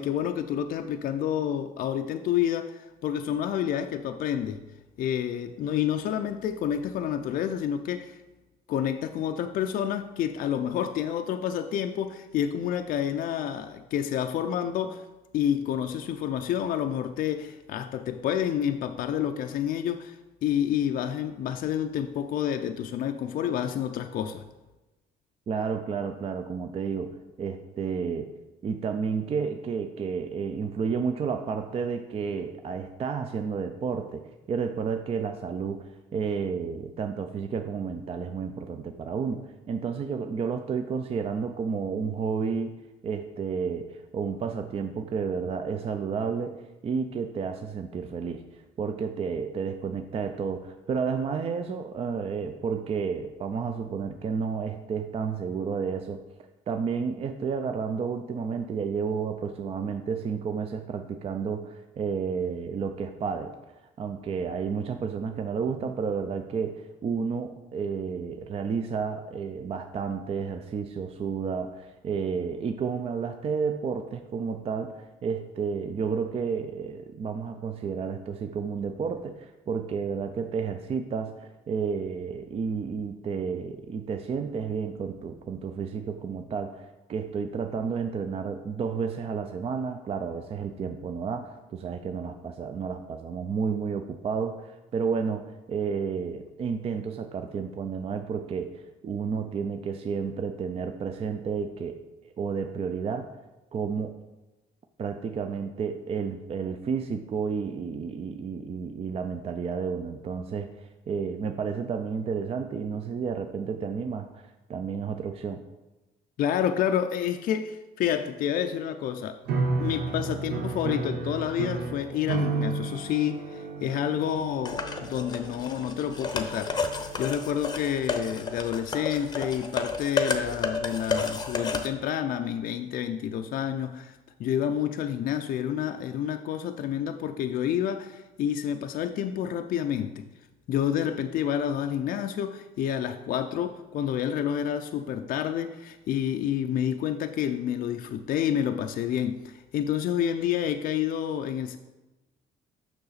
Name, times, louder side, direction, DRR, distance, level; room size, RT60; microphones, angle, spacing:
voice 1, 0.0-4.6 5.0-8.2 8.7-15.1 15.3-24.4 116.4-119.4 119.8-126.8 127.2-140.2 140.7-151.8, left 9 dB, 55° left, 7 dB, 0.4 m, -29 dB
voice 2, 25.5-28.3 28.6-42.8 43.0-56.2 56.7-63.5 64.0-102.0 102.2-103.3 103.7-104.1 105.0-115.6, right 6 dB, 35° right, 7 dB, 0.4 m, -31 dB
sound 1, 119.4-127.8, right 3 dB, 75° right, 0.9 m, -33 dB
sound 2, 124.7-131.9, left 4 dB, 25° left, 0.7 m, -31 dB
6.7 x 5.8 x 4.0 m, 1.1 s
cardioid pair, 110°, 17 cm